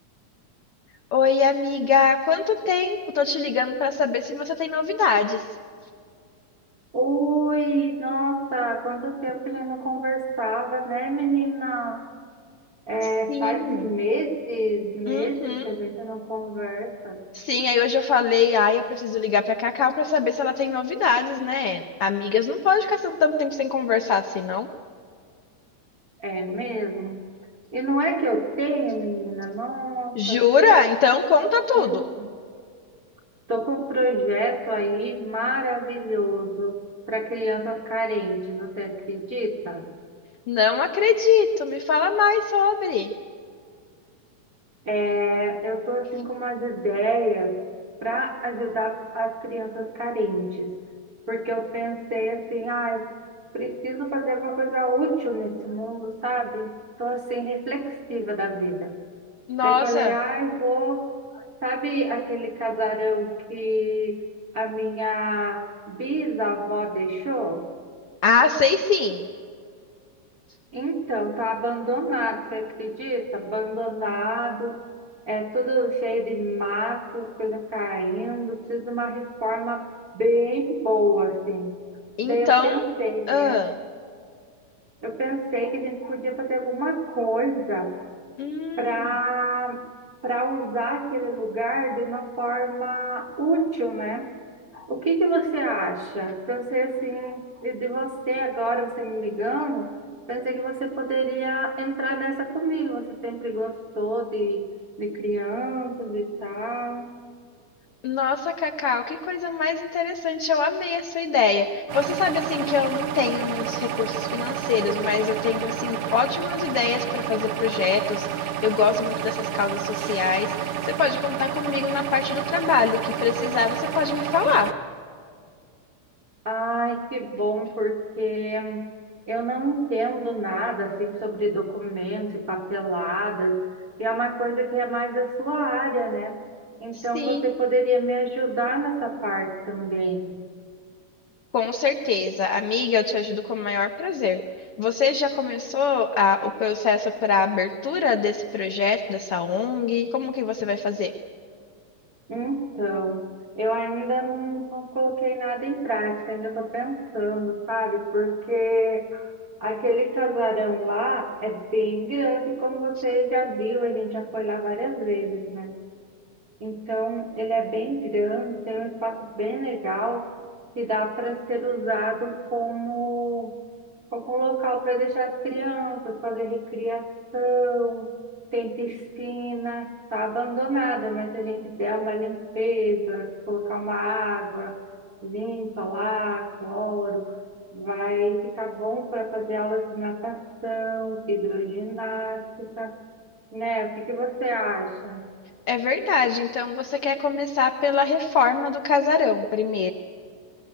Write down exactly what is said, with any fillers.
Oi, amiga, quanto tempo? Tô te ligando pra saber se você tem novidades. Oi, nossa, quanto tempo que a gente não conversava, né, menina? É, faz Sim. meses, meses que a Uhum. gente não conversa. Sim, aí hoje eu falei, ai, eu preciso ligar pra Cacau pra saber se ela tem novidades, né? Amigas, não pode ficar sendo tanto tempo sem conversar assim, não? É mesmo? E não é que eu tenho, menina, nossa, Jura? Então conta tudo. tô com um projeto aí maravilhoso para crianças carentes, você acredita? Não acredito, me fala mais sobre. É, eu estou assim com umas ideias para ajudar as crianças carentes, porque eu pensei assim, ah, preciso fazer alguma coisa útil nesse mundo, sabe? Estou assim reflexiva da vida. Daí falei, Nossa, ai, vou, sabe aquele casarão que a minha bisavó deixou? ah, sei sim. Então, tá abandonado, você acredita? Abandonado, é tudo cheio de mato, coisa caindo, precisa de uma reforma bem boa, assim. Daí eu Então, pensei, ah, né? Eu pensei que a gente podia fazer alguma coisa hum, para para usar aquele lugar de uma forma útil, né? O que que você acha? Pensei assim, de de você agora, você me ligando, pensei que você poderia entrar nessa comigo. Você sempre gostou de, de crianças e tal. nossa, Cacau, que coisa mais interessante. Eu amei a sua ideia. Você sabe assim que eu não tenho muitos recursos financeiros, mas eu tenho assim ótimas ideias para fazer projetos. Eu gosto muito dessas causas sociais. Você pode contar comigo na parte do trabalho. O que precisar, você pode me falar. Ai, que bom, porque eu não entendo nada assim, sobre documentos e papeladas, e é uma coisa que é mais da sua área, né? Então você Sim. poderia me ajudar nessa parte também. Com certeza, amiga, eu te ajudo com o maior prazer. Você já começou a- o processo para a abertura desse projeto, dessa O N G? Como que você vai fazer? Então, eu ainda não, não coloquei nada em prática, ainda estou pensando, sabe? Porque aquele casarão lá é bem grande, como você já viu, a gente já foi lá várias vezes, né? Então, ele é bem grande, tem um espaço bem legal que dá para ser usado como, como um local para deixar as crianças, fazer recriação, tem piscina, está abandonada, mas se a gente der uma limpeza, colocar uma água limpa lá, cloro, vai ficar bom para fazer aulas de natação, hidroginástica, né? O que que você acha? É verdade, então você quer começar pela reforma do casarão primeiro.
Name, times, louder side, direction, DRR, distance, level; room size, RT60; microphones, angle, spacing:
voice 1, 1.1-5.6 13.3-13.9 15.1-15.8 17.3-24.7 30.1-32.1 40.5-43.1 59.5-60.1 68.2-69.3 82.2-82.8 83.3-83.8 88.4-89.1 108.0-124.7 136.9-137.5 141.5-144.4 144.8-151.1 195.7-199.9, left 6 dB, 75° left, 7 dB, 1.3 m, -23 dB
voice 2, 6.9-12.0 12.9-17.2 26.2-27.2 27.7-30.4 31.7-32.3 33.5-36.8 37.1-39.9 44.8-47.6 48.0-50.7 51.3-53.1 53.5-56.7 57.0-58.9 59.6-61.0 61.3-64.2 64.5-67.6 70.7-74.8 75.3-79.9 80.1-81.7 82.2-83.6 85.0-88.1 88.8-89.8 90.2-94.3 94.7-99.9 100.3-104.7 105.0-107.1 126.4-128.8 129.3-133.6 134.0-136.4 136.8-140.3 152.3-153.2 153.5-159.3 159.6-165.7 166.6-170.3 170.7-173.5 174.1-177.1 177.3-178.1 178.5-184.8 185.2-187.3 187.7-192.9 193.5-195.2, right 1 dB, 45° right, 2 dB, 1.2 m, -26 dB
sound 1, 111.9-124.7, right 11 dB, 70° right, 1.9 m, -30 dB
23.5 x 18.0 x 9.2 m, 2.3 s
omnidirectional pair, 3.8 m